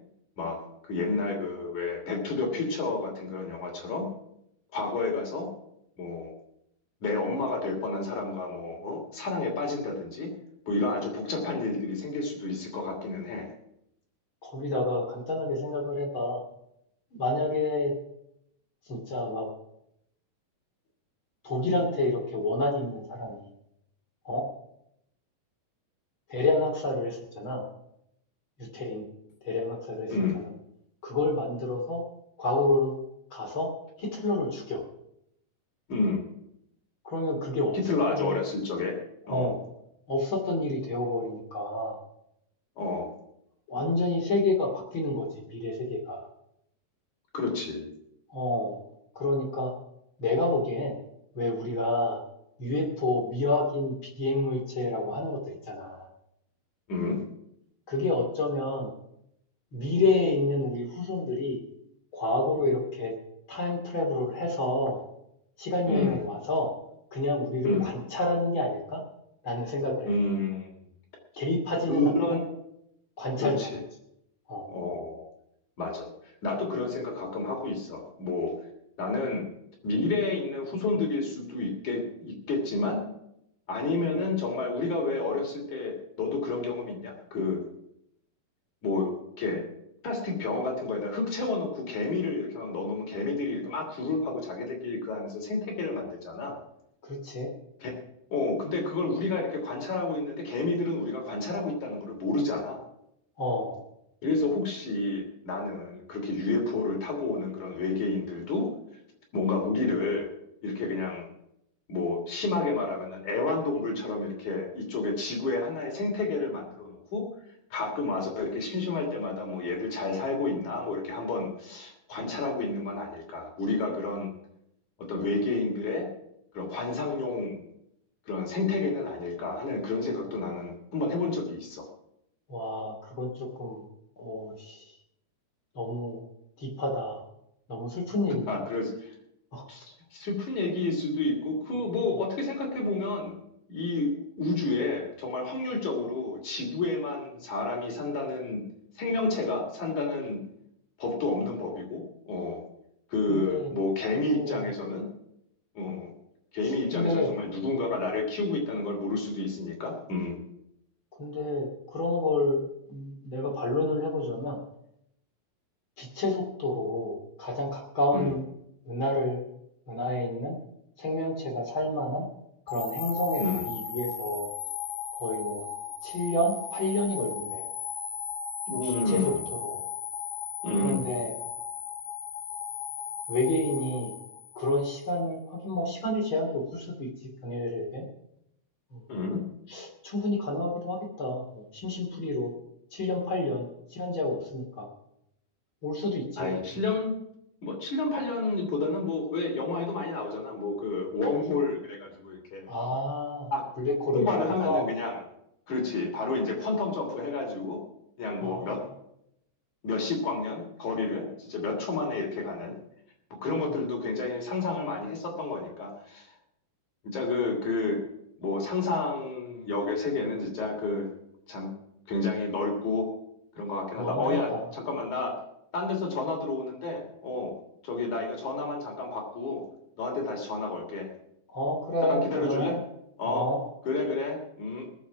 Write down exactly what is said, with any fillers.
막 그 옛날 그 왜 백투더 퓨처 같은 그런 영화처럼 과거에 가서 뭐 내 엄마가 될 뻔한 사람과 뭐 어? 사랑에 빠진다든지 뭐 이런 아주 복잡한 일들이 생길 수도 있을 것 같기는 해. 거기다가 간단하게 생각을 해봐. 만약에 진짜 막 독일한테 이렇게 원한이 있는 사람이, 어? 대량 학살을 했었잖아. 유태인 대량 학살을 음, 했었잖아. 그걸 만들어서 과거로 가서 히틀러를 죽여. 음. 그러면 그게 히틀러 아주 없었던, 어렸을 적에. 어, 어, 없었던 일이 되어버리니까 어, 완전히 세계가 바뀌는 거지, 미래 세계가. 그렇지. 어, 그러니까 내가 보기엔 왜 우리가 유에프오 미확인 비행물체라고 하는 것들 있잖아. 음, 그게 어쩌면 미래에 있는 우리 후손들이 과거로 이렇게 타임 트래블을 해서 시간 여행을 음, 와서 그냥 우리를 음, 관찰하는 게 아닐까? 라는 생각을 해. 음. 개입하지는 않고 그런, 관찰만. 그렇지. 어, 어, 맞아. 나도 그런 생각 가끔 하고 있어. 뭐, 나는 미래에 있는 후손들일 수도 있겠, 있겠지만, 아니면은 정말 우리가 왜 어렸을 때, 너도 그런 경험 있냐? 그, 뭐, 이렇게 플라스틱 병어 같은 거에다 흙 채워놓고 개미를 이렇게 막 넣어놓으면 개미들이 이렇게 막 굴을 파고 자기들끼리 그 안에서 생태계를 만들잖아. 그렇지. 개- 어, 근데 그걸 우리가 이렇게 관찰하고 있는데 개미들은 우리가 관찰하고 있다는 걸 모르잖아. 어, 그래서 혹시 나는 그렇게 유에프오를 타고 오는 그런 외계인들도 뭔가 우리를 이렇게 그냥 뭐 심하게 말하면은 애완동물처럼 이렇게 이쪽에 지구의 하나의 생태계를 만들어 놓고 가끔 와서 이렇게 심심할 때마다 뭐 얘들 잘 살고 있나 뭐 이렇게 한번 관찰하고 있는 건 아닐까. 우리가 그런 어떤 외계인들의 그런 관상용 그런 생태계는 아닐까 하는 그런 생각도 나는 한번 해본 적이 있어. 와, 그건 조금, 오, 씨, 너무 딥하다. 너무 슬픈 아, 얘기인데? 그럴 슬픈 얘기일 수도 있고, 그, 뭐, 어떻게 생각해 보면, 이 우주에 정말 확률적으로 지구에만 사람이 산다는 생명체가 산다는 법도 없는 법이고, 어, 그, 근데 뭐, 개미 또, 입장에서는, 어, 개미 입장에서는 근데, 정말 누군가가 나를 키우고 있다는 걸 모를 수도 있으니까, 음, 근데 그런 걸 음, 내가 반론을 해보자면 빛의 속도로 가장 음, 가까운 은하를, 은하에 있는 생명체가 살 만한 그런 행성에 음, 가기 위해서 거의 뭐 칠 년, 팔 년이 걸린대. 빛의 음, 속도로. 음, 그런데 외계인이 그런 시간을, 하긴 뭐 시간의 제약이 없을 수도 있지, 걔네들에게. 음, 음, 충분히 가능하기도 하겠다. 뭐 심심풀이로 칠 년, 팔 년, 시간 제약 없으니까. 올 수도 있지. 아이, 칠 년, 뭐, 칠 년, 팔 년보다는 뭐, 왜 영화에도 많이 나오잖아. 뭐, 그, 웜홀, 그래가지고, 이렇게, 아, 딱 블랙홀을 통과를 하면은 통해서, 그냥, 그렇지. 바로 이제 퀀텀 점프 해가지고, 그냥 뭐, 몇, 아, 몇십 광년 거리를 진짜 몇 초 만에 이렇게 가는, 뭐 그런 것들도 굉장히 상상을 많이 했었던 거니까, 진짜 그, 그, 뭐, 상상력의 세계는 진짜 그, 참, 굉장히 넓고, 그런 것 같긴 하다. 어, 야, 어마어마하다. 잠깐만, 나, 딴 데서 전화 들어오는데, 어, 저기, 나 이거 전화만 잠깐 받고, 너한테 다시 전화 걸게. 어, 잠깐 그래, 기다려줄래? 그래. 어, 어. 그래, 그래. 음.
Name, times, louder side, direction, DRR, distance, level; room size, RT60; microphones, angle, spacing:
voice 1, 0.4-4.1 4.7-5.5 6.0-6.3 7.0-10.3 10.7-13.5 30.1-30.4 35.9-36.2 37.7-39.0 39.3-39.5 42.8-43.1 47.3-47.8 56.9-57.2 65.9-66.2 67.6-67.9 70.0-70.8 71.9-72.5 73.4-73.8 74.7-75.3 75.8-76.1 76.4-78.5 79.0-79.5 79.8-83.0 83.7-87.6 88.8-89.6 90.0-96.5 97.8-97.9 98.3-102.8 104.2-108.7 109.3-110.3 110.6-111.3 111.9-117.2 117.7-124.3 125.0-126.1 126.5-127.6 128.3-131.9 138.3-139.1 139.7-139.8 140.1-143.4 143.7-148.6 149.0-150.4 151.0-152.6 153.1-155.0 155.8-156.1 156.5-160.4 168.1-168.3 173.4-173.6 178.7-179.4 180.6-181.1 189.1-189.4 196.4-197.1 197.6-202.7 203.5-203.7 204.1-205.2 205.7-207.8 208.2-208.8 209.8-212.7 213.3-216.3 217.0-218.0 218.4-221.1 221.5-221.7 222.1-223.1 223.6-225.4 225.7-227.5 227.8-229.6 230.0-231.1 232.0-232.8 233.2-233.5 233.9-234.9, left 3 dB, 60° left, 0 dB, 4.3 m, -30 dB
voice 2, 14.4-16.4 17.1-17.9 18.9-19.5 21.4-23.5 24.2-24.5 26.3-27.6 28.7-29.0 29.4-30.4 31.0-32.0 32.4-33.0 33.3-33.7 34.0-34.8 37.0-37.8 38.1-38.4 39.3-39.6 40.1-42.0 43.7-46.2 48.3-48.8 49.1-49.7 50.2-50.9 51.3-52.2 52.6-56.1 57.9-58.9 59.7-61.6 62.1-63.1 63.5-65.0 65.6-66.7 67.1-69.0 69.4-70.1 71.4-72.4 73.2-73.7 74.5-74.7 97.1-97.5 103.4-103.8 132.5-133.8 134.2-134.8 135.7-136.2 136.6-137.2 137.7-138.5 139.5-139.7 153.3-153.7 154.3-154.6 156.9-157.3 161.2-162.6 162.9-164.6 166.0-168.4 168.9-169.4 169.9-170.6 171.0-172.2 172.7-174.5 175.1-175.6 176.0-177.7 178.8-179.8 180.8-181.3 183.3-184.1 184.5-187.1 187.4-188.1 188.9-189.0 189.7-192.5 192.9-194.9 195.8-196.5 202.7-203.5 203.8-204.9 208.4-208.7 224.0-224.7 231.5-232.8 233.3-233.7, left 2 dB, 40° left, 0 dB, 3.2 m, -29 dB
sound 1, 172.7-184.9, left 7 dB, 75° left, 4.3 m, -36 dB
19.0 x 7.3 x 6.0 m, 0.75 s
omnidirectional pair, 3.9 m